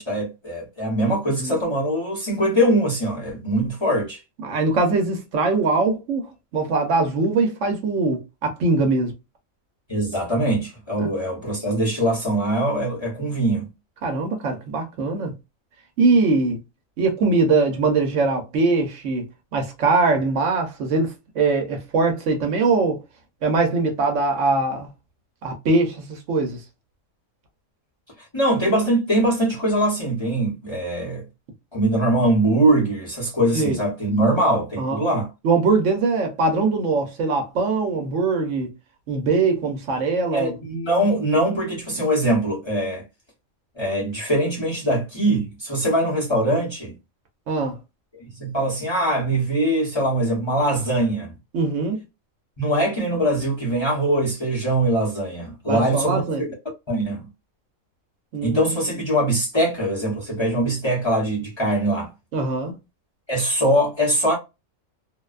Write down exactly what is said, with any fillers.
É, é, é a mesma coisa que você tá tomando o cinquenta e um, assim, ó. É muito forte. Aí, no caso, eles extraem o álcool, vamos falar, das uvas e faz o, a pinga mesmo. Exatamente. É o, é o processo de destilação lá, é, é com vinho. Caramba, cara, que bacana. E, e a comida de maneira geral? Peixe, mais carne, massas, eles é, é forte isso aí também ou é mais limitado a, a, a peixe, essas coisas? Não, tem bastante, tem bastante coisa lá, assim. Tem é, comida normal, hambúrguer, essas coisas assim, Sim. sabe? Tem normal, tem tudo Aham. lá. O hambúrguer deles é padrão do nosso, sei lá, pão, hambúrguer, um bacon, É, mussarela. não, não porque, tipo assim, um exemplo, é, é, diferentemente daqui, se você vai num restaurante, Ah, e você fala assim, ah, me vê, sei lá, um exemplo, uma lasanha. uhum. Não é que nem no Brasil que vem arroz, feijão e lasanha. Lá é Lá eles só só vão lasanha. servir lasanha. Então, se Hum, você pedir uma bisteca, por exemplo, você pede uma bisteca lá de, de carne lá, Aham. é só, é só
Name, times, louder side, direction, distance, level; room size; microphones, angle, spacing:
voice 1, 0.0-4.2 9.9-13.7 28.3-31.2 31.7-35.3 40.3-43.0 43.8-46.9 48.4-51.3 52.6-56.2 56.9-57.3 58.4-62.1 63.3-64.4, right 1 dB, 25° left, 0.8 m, -22 dB
voice 2, 1.3-1.6 4.4-6.3 6.5-9.1 11.0-11.1 14.0-15.3 16.0-16.6 17.0-19.3 19.5-23.0 23.4-24.9 25.4-26.6 33.5-33.8 34.8-35.0 35.4-38.7 39.1-40.6 47.5-47.8 51.5-52.0 55.7-56.4 58.3-58.7 62.3-62.8, right 3 dB, 70° right, 1.0 m, -22 dB
2.6 x 2.1 x 2.3 m
omnidirectional pair, 1.4 m